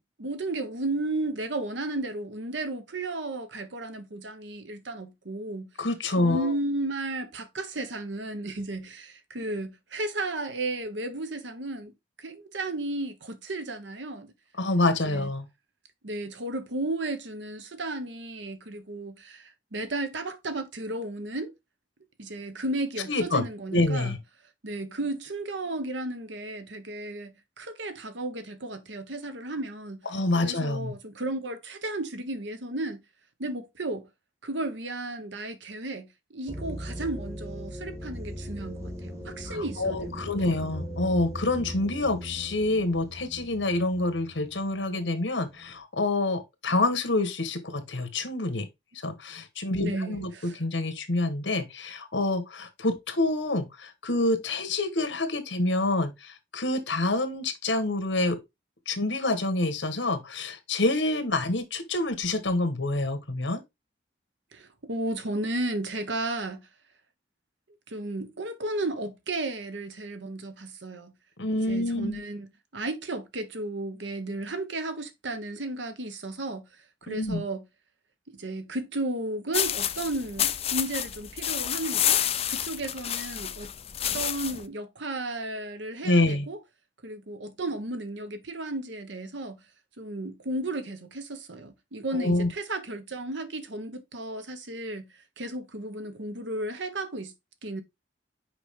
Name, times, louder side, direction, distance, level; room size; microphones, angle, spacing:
voice 1, 0.0-5.7 6.2-14.3 15.0-15.3 16.0-21.5 22.2-24.1 24.6-30.0 30.4-33.0 33.4-34.1 34.4-40.2 49.8-50.6 64.5-66.7 67.9-71.1 71.5-72.5 72.7-76.6 77.0-77.6 78.3-82.2 82.5-83.7 84.1-86.6 87.0-89.6 90.0-95.1 95.4-97.3 97.6-97.8, right 2 dB, 75° right, 1.1 m, -34 dB
voice 2, 5.8-6.5 14.6-15.5 23.1-23.4 23.7-24.2 30.1-30.9 39.5-48.7 49.0-58.4 58.9-63.6 71.4-72.2 77.1-77.4 86.0-86.5 92.1-92.5, left 2 dB, 80° left, 1.5 m, -27 dB
sound 1, 36.5-45.8, equal, 15° right, 1.6 m, -39 dB
sound 2, 79.5-84.6, left 10 dB, 35° left, 0.5 m, -29 dB
5.9 x 5.1 x 3.7 m
head